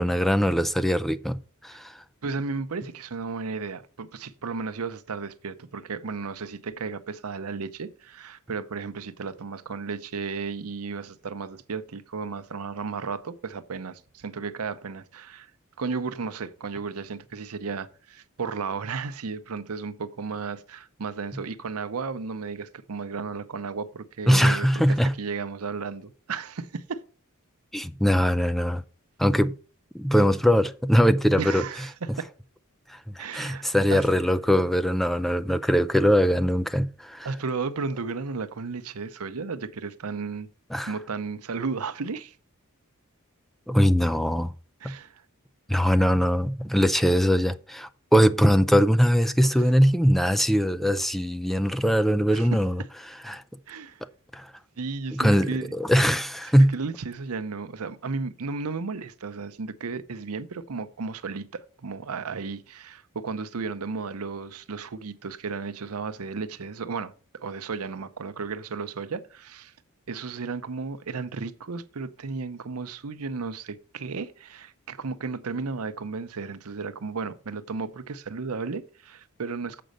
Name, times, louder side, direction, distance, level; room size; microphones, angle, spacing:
voice 1, 0.0-1.4 1.6-2.0 24.3-25.1 27.7-28.8 29.2-29.5 29.9-31.6 32.9-37.3 40.7-40.9 43.7-44.5 44.8-44.9 45.7-52.8 53.3-53.4 54.3-54.5 55.1-56.7, equal, ahead, 0.4 m, -21 dB
voice 2, 2.2-15.5 15.8-27.0 31.4-32.3 33.2-33.6 33.9-34.0 37.2-40.5 40.8-42.4 44.8-45.2 49.6-49.7 52.3-52.6 53.7-54.0 54.8-55.8 56.5-67.1 67.4-69.7 70.1-79.8, right 4 dB, 85° right, 0.7 m, -34 dB
7.6 x 5.1 x 6.5 m
head